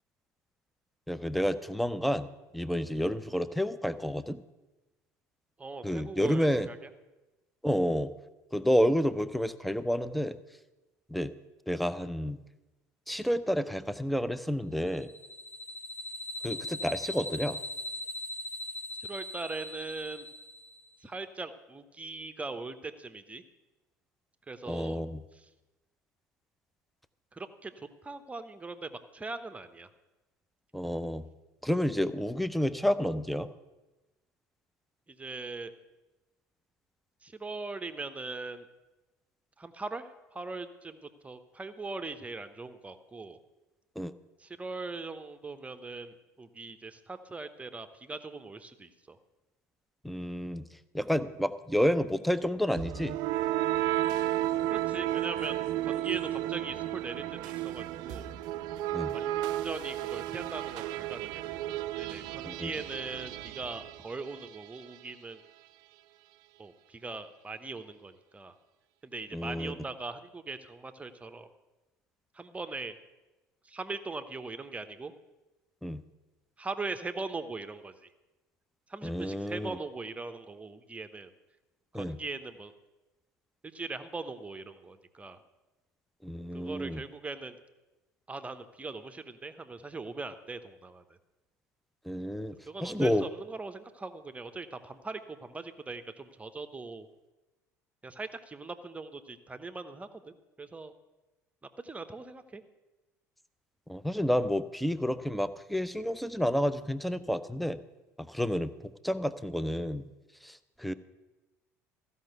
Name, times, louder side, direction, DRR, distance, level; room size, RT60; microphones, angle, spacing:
voice 1, 1.1-4.4 5.8-6.7 7.6-8.1 8.5-10.4 11.1-11.3 11.7-12.4 13.1-15.1 16.4-17.6 24.7-25.2 30.7-31.2 31.6-33.5 44.0-44.1 50.0-50.6 50.9-53.2 58.9-59.2 62.4-62.7 69.3-69.8 75.8-76.0 79.0-79.8 81.9-82.2 86.2-87.0 92.0-93.2 103.9-107.8 108.2-108.7 109.0-110.1 110.4-110.9, equal, ahead, 14 dB, 0.6 m, -30 dB
voice 2, 5.6-6.8 19.0-20.3 21.0-23.4 24.5-25.1 25.3-25.5 27.3-29.9 35.1-35.7 37.2-38.7 39.6-43.4 44.4-49.2 54.7-58.3 59.1-65.4 66.6-68.5 69.0-71.5 72.3-73.0 73.6-75.1 76.6-78.1 78.9-81.3 81.9-82.7 83.6-85.4 86.5-87.6 88.3-91.2 92.7-97.1 98.0-100.9 101.8-102.6, right 3 dB, 15° right, 10 dB, 0.9 m, -40 dB
sound 1, 14.9-20.9, left 1 dB, 90° left, 1.4 m, -40 dB
sound 2, 52.8-64.7, right 14 dB, 55° right, 0.5 m, -33 dB
15.0 x 5.6 x 8.0 m, 1.1 s
figure-of-eight pair, 60°, 9 cm